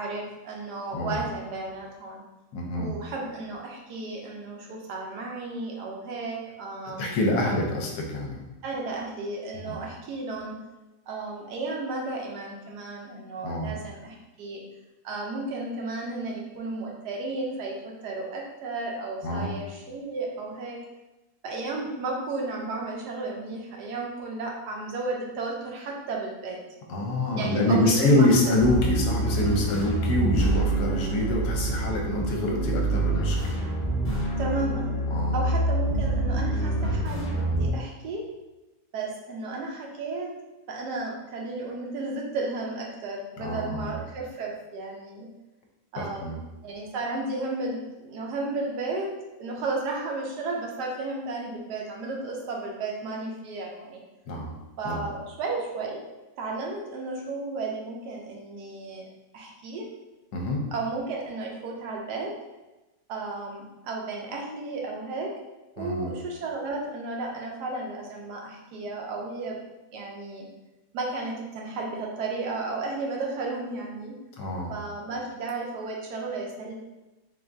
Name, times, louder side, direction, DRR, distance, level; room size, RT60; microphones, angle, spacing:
voice 1, 0.0-2.2 2.7-7.2 7.4-7.7 8.6-10.6 11.1-14.6 15.0-20.8 21.4-26.6 27.4-28.3 34.4-34.9 35.3-38.2 38.9-40.3 40.7-45.3 45.9-49.1 49.4-54.0 54.8-56.0 56.4-59.1 59.3-59.9 60.7-62.3 63.1-65.3 65.8-69.6 69.9-70.5 70.9-74.1 74.7-76.7, right 3 dB, 70° right, -1 dB, 1.2 m, -33 dB
voice 2, 2.5-2.9 6.8-8.4 9.5-9.8 13.4-13.7 19.2-19.5 26.9-33.6 35.1-35.4 43.4-43.9 46.0-46.4 54.3-54.6 54.8-55.1 60.3-60.6 65.8-66.1 74.4-74.7, left 1 dB, 70° left, 0 dB, 1.1 m, -26 dB
sound 1, 28.6-37.7, right 1 dB, 35° left, 0.9 m, -26 dB
3.9 x 2.5 x 3.4 m, 1.0 s
omnidirectional pair, 1.9 m